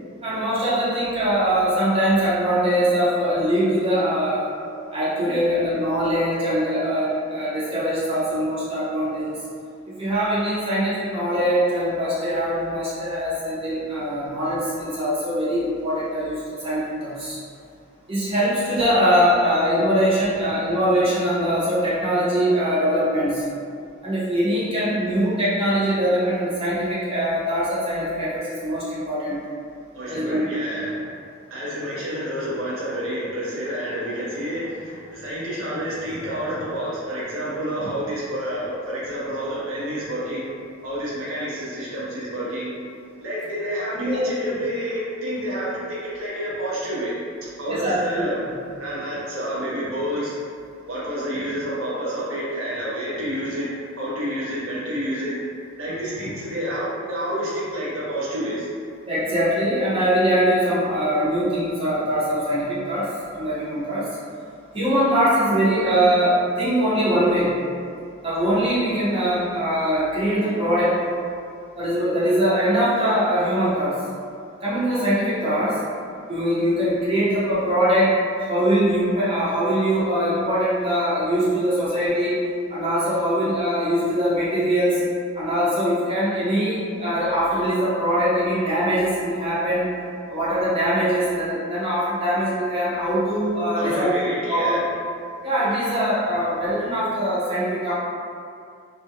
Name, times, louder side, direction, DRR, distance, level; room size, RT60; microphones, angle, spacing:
voice 1, 0.2-4.5 4.9-9.4 9.9-17.4 18.1-23.4 24.0-29.4 30.1-30.5 43.9-44.2 47.6-48.3 59.1-64.1 64.7-67.5 68.2-70.9 71.8-74.0 74.6-75.8 76.3-82.4 82.7-85.0 85.3-89.9 90.3-94.2 94.5-94.8 95.4-97.9, equal, 30° right, -10 dB, 0.7 m, -22 dB
voice 2, 29.9-31.0 31.5-40.5 40.8-42.7 43.2-47.1 47.4-48.4 48.8-50.3 50.9-53.7 54.0-55.3 55.8-58.7 93.7-94.8, equal, 80° right, -8 dB, 0.6 m, -29 dB
2.2 x 2.1 x 2.7 m, 2.3 s
head